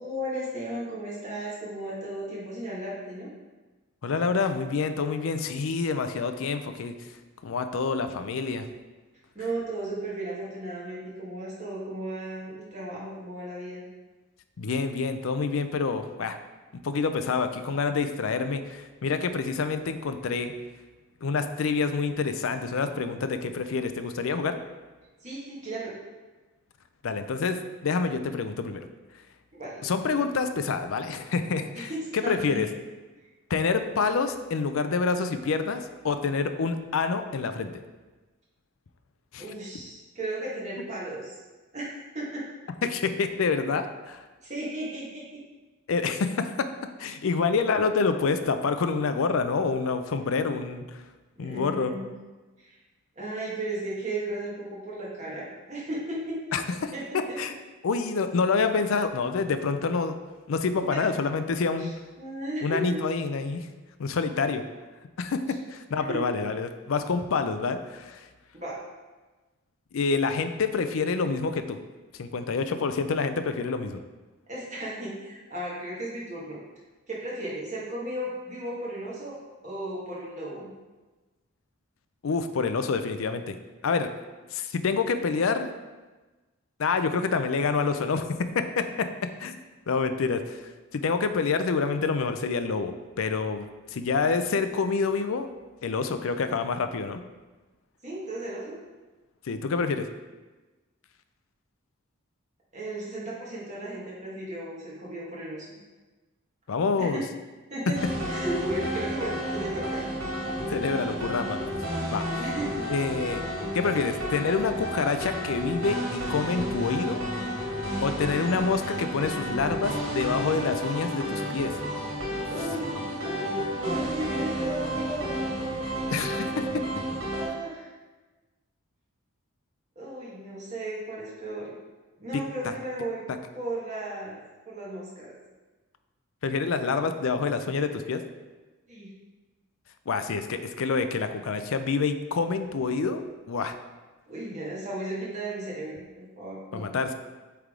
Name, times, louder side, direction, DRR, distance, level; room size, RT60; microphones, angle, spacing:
voice 1, 0.0-3.3 9.3-13.8 25.2-25.9 29.5-29.8 31.7-31.8 32.2-32.6 39.4-41.3 41.7-42.4 44.4-45.4 51.4-52.1 52.6-52.8 53.1-56.3 56.9-57.3 61.8-61.9 62.2-62.8 66.1-66.2 68.6-68.8 74.5-76.6 77.1-79.3 79.6-80.7 98.0-98.8 102.7-105.8 107.0-107.1 107.7-108.0 108.3-110.0 112.4-112.8 122.5-125.4 127.3-127.9 129.9-131.7 132.2-133.2 133.5-134.4 134.6-135.3 138.9-139.1 144.3-146.9, right 1 dB, 35° right, -6 dB, 1.6 m, -35 dB
voice 2, 4.0-6.9 7.4-8.7 14.6-16.4 16.8-20.5 21.2-24.6 27.0-27.6 27.8-28.9 29.8-32.7 33.5-37.8 39.3-39.4 42.8-44.2 45.9-46.7 47.0-50.8 51.4-51.9 56.5-57.5 57.8-60.2 60.5-61.9 62.6-63.7 64.0-64.6 65.2-68.3 69.9-71.8 72.2-74.0 82.2-83.6 83.8-84.1 84.5-85.7 86.8-89.5 89.9-90.6 90.9-95.5 95.8-97.2 99.5-100.1 106.7-107.2 110.7-111.6 112.1-112.2 112.9-113.4 113.7-117.2 118.0-121.8 126.1-126.8 132.6-132.7 136.4-138.2 140.1-143.2 143.5-143.7 146.7-147.1, left 4 dB, 70° left, 9 dB, 0.5 m, -27 dB
sound 1, 107.9-127.5, equal, 80° right, 2.0 m, -31 dB
8.0 x 3.5 x 3.7 m, 1.2 s
head